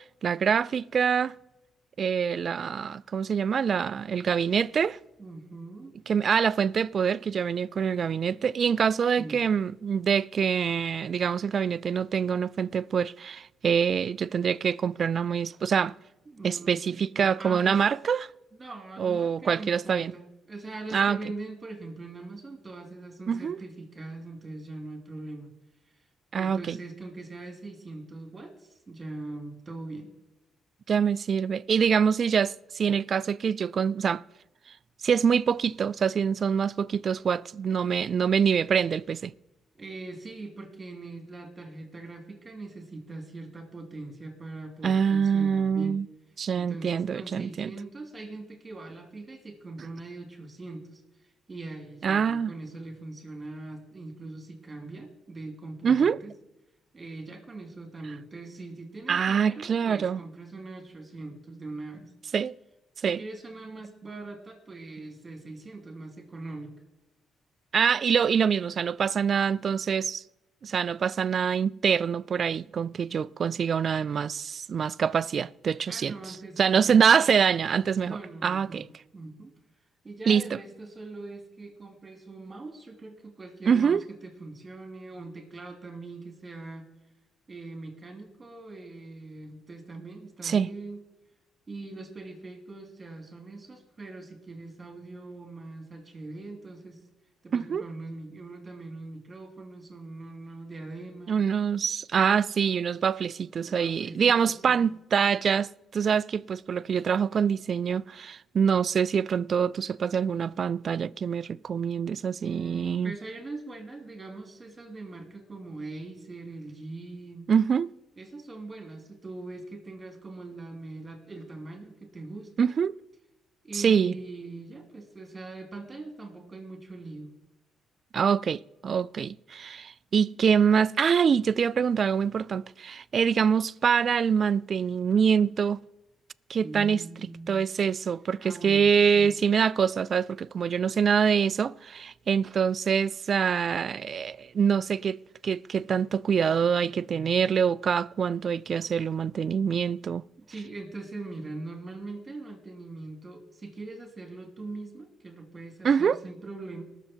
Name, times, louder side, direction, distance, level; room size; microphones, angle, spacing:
voice 1, 0.2-1.3 2.0-5.0 6.1-15.9 16.4-18.3 19.0-20.1 20.9-21.2 23.3-23.6 26.3-26.8 30.9-34.2 35.0-39.3 44.8-46.1 46.4-47.7 52.0-52.5 55.8-56.2 59.1-60.2 62.3-62.6 63.0-63.2 67.7-70.2 70.6-76.1 76.6-78.9 80.3-80.6 83.7-84.0 90.4-90.7 97.5-97.8 101.3-113.1 117.5-117.9 122.6-122.9 123.7-124.1 128.1-135.8 136.5-137.0 137.5-150.2 155.8-156.2, right 7 dB, 50° right, 0.3 m, -25 dB
voice 2, 5.2-5.9 8.4-8.5 9.2-9.4 16.3-16.8 17.4-17.8 18.5-25.5 25.9-26.0 26.3-30.1 39.7-46.0 46.5-56.3 56.9-62.1 63.0-66.8 75.9-77.0 78.1-78.9 79.1-79.5 80.0-86.9 87.5-91.0 91.7-97.0 97.4-101.4 103.6-104.8 112.4-117.5 118.2-122.7 123.6-127.3 136.6-137.6 138.4-139.3 150.4-156.8, right 2 dB, 25° right, 2.9 m, -41 dB
20.5 x 6.8 x 4.5 m
cardioid pair, 90°, 0 cm